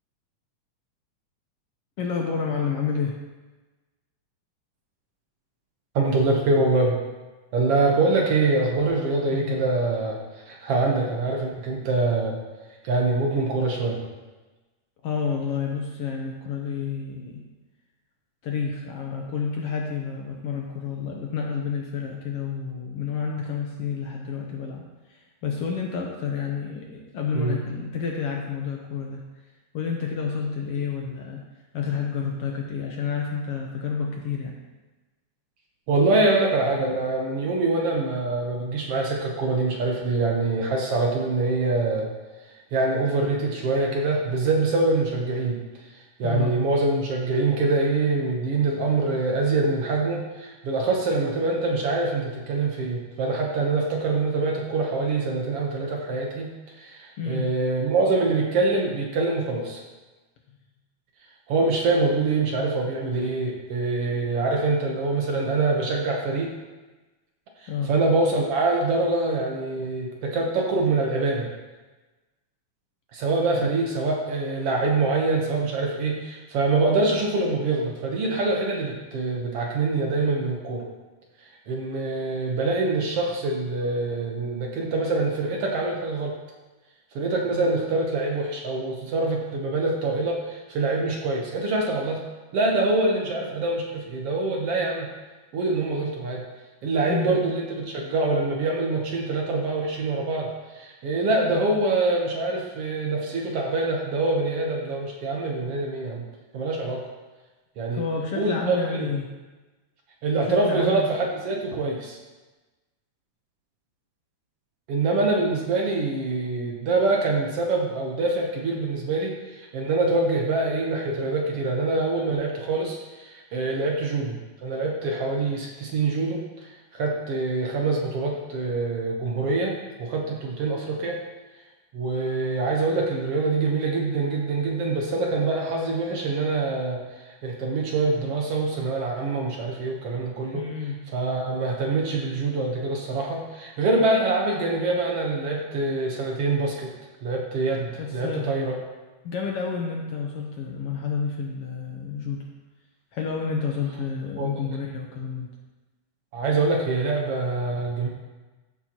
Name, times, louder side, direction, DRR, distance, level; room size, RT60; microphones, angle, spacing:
voice 1, 2.0-3.2 9.3-9.7 15.0-17.5 18.4-24.8 25.1-29.2 29.7-31.4 31.7-34.6 46.2-46.6 57.2-57.5 67.7-67.9 87.6-87.7 97.1-97.4 107.9-109.3 110.3-111.1 140.5-141.0 148.0-148.5 149.2-152.5 153.1-155.5, left 6 dB, 65° left, 0 dB, 1.6 m, -29 dB
voice 2, 6.0-7.0 7.5-10.2 10.5-12.4 12.8-14.0 27.3-27.6 35.9-42.1 42.7-45.6 46.2-56.5 56.8-59.8 61.5-66.5 67.6-71.5 73.1-80.9 81.7-86.3 87.2-92.2 92.5-95.1 95.5-96.4 96.8-106.2 106.5-107.0 107.8-108.0 108.3-109.0 110.2-112.2 114.9-131.2 131.9-140.7 141.1-146.9 147.2-148.7 154.4-154.5 156.3-158.1, right 3 dB, 60° right, 0 dB, 1.8 m, -25 dB
14.5 x 6.8 x 3.0 m, 1.2 s
omnidirectional pair, 3.4 m